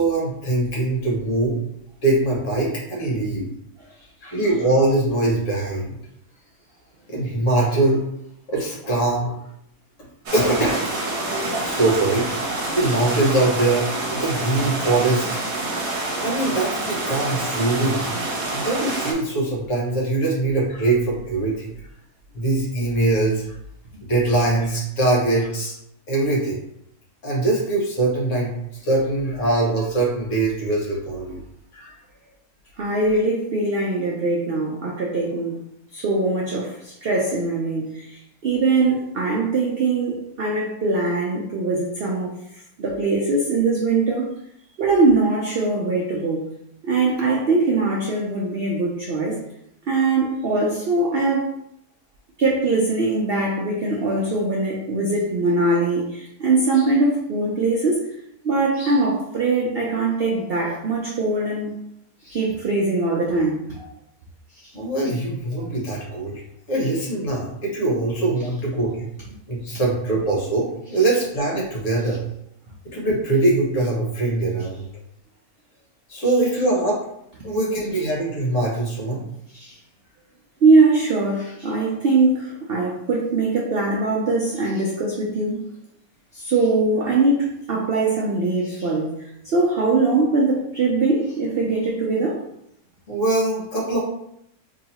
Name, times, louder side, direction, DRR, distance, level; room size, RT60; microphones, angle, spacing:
voice 1, 0.0-1.6 2.0-3.5 4.2-5.9 7.1-8.0 8.5-9.3 10.3-15.3 16.2-18.1 18.5-21.7 22.3-23.6 24.1-25.7 26.1-26.6 27.2-28.5 28.8-31.4 31.7-31.9 64.7-66.4 66.7-69.1 69.5-72.2 72.8-74.8 76.1-77.0 77.4-79.2 93.1-94.0, right 2 dB, 50° left, -3 dB, 1.4 m, -22 dB
sound 1, 10.3-19.1, right 2 dB, 65° right, 1.2 m, -27 dB
voice 2, 32.8-35.6 35.9-42.4 42.8-44.3 44.8-46.5 46.8-49.4 49.9-51.5 52.4-58.1 58.4-61.8 62.2-63.9 64.6-64.7 65.6-65.7 79.5-79.8 80.6-85.6 86.3-92.4, right 3 dB, 80° right, -2 dB, 0.5 m, -21 dB
3.0 x 2.8 x 4.1 m, 0.76 s
omnidirectional pair, 1.7 m